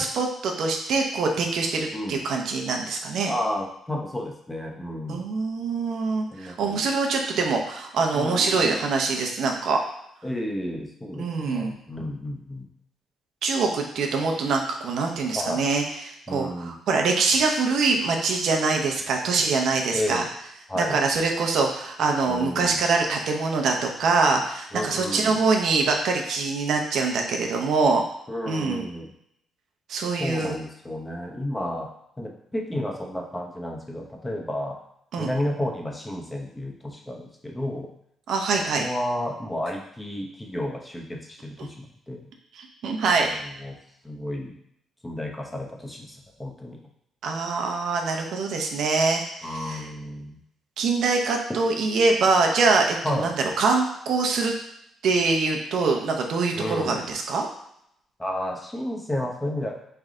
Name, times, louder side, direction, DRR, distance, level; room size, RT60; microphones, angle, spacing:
voice 1, 0.0-3.3 5.1-9.8 11.1-11.8 13.4-20.2 20.8-28.0 28.5-28.8 29.9-30.5 35.1-35.3 38.3-38.9 42.5-43.3 47.2-49.9 50.8-54.6 55.0-57.5, right 4 dB, 70° right, 2 dB, 0.7 m, -24 dB
voice 2, 3.2-5.3 6.3-6.8 8.1-8.7 10.2-12.7 15.3-15.6 16.3-16.8 19.9-20.2 20.7-21.0 22.3-22.8 24.7-25.3 28.3-29.1 30.2-31.9 32.2-34.8 35.2-37.9 38.8-42.2 43.4-43.8 44.0-44.6 45.0-46.8 49.4-50.4 53.0-53.3 56.6-57.0 58.2-59.8, left 1 dB, 10° left, 0 dB, 0.8 m, -31 dB
3.9 x 3.4 x 3.7 m, 0.74 s
cardioid pair, 90°, 0 cm